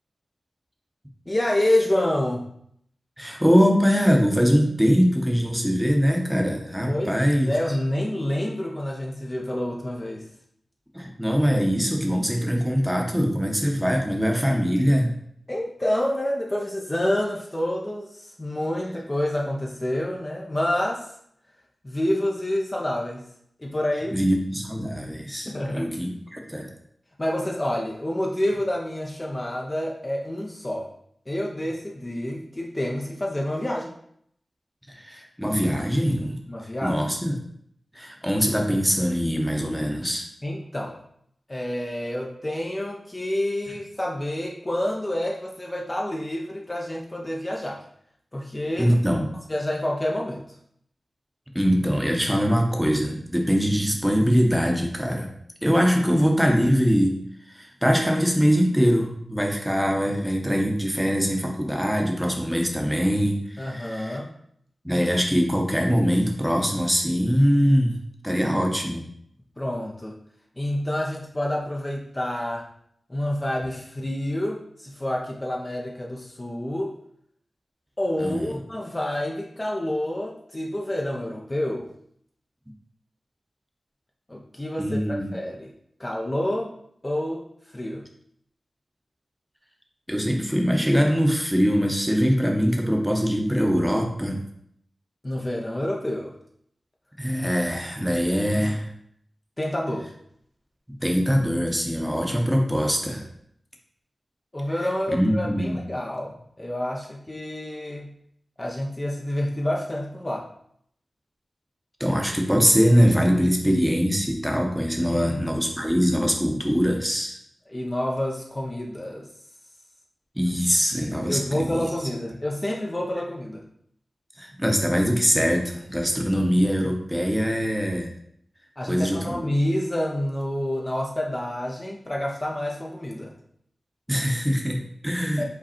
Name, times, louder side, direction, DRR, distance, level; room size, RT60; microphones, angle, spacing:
voice 1, 1.3-2.5 6.9-10.3 15.5-21.1 21.8-23.3 23.6-24.2 25.5-25.9 27.2-30.9 31.3-33.9 36.5-37.0 40.4-41.0 41.5-47.8 48.3-48.9 49.5-50.5 63.6-64.3 69.6-70.2 70.6-72.7 73.1-76.9 78.0-81.9 84.3-85.7 86.0-86.7 87.0-88.1 95.2-96.3 99.6-100.1 104.5-108.1 108.6-110.5 115.1-115.6 117.7-119.3 121.3-123.6 128.8-133.4 135.4-135.5, left 1 dB, 30° left, -1 dB, 0.6 m, -28 dB
voice 2, 3.2-7.5 10.9-15.1 24.1-26.7 34.9-36.4 36.8-37.4 37.9-40.3 48.8-49.3 51.5-55.3 55.6-57.1 57.5-64.2 64.8-68.0 68.2-69.1 78.2-78.6 84.8-85.4 90.1-94.4 97.2-98.8 100.9-103.2 105.1-105.8 112.0-117.3 120.4-121.8 124.4-128.1 128.9-129.4 134.1-135.4, equal, 5° right, 1 dB, 0.9 m, -22 dB
5.0 x 2.3 x 4.3 m, 0.70 s
cardioid pair, 45°, 0 cm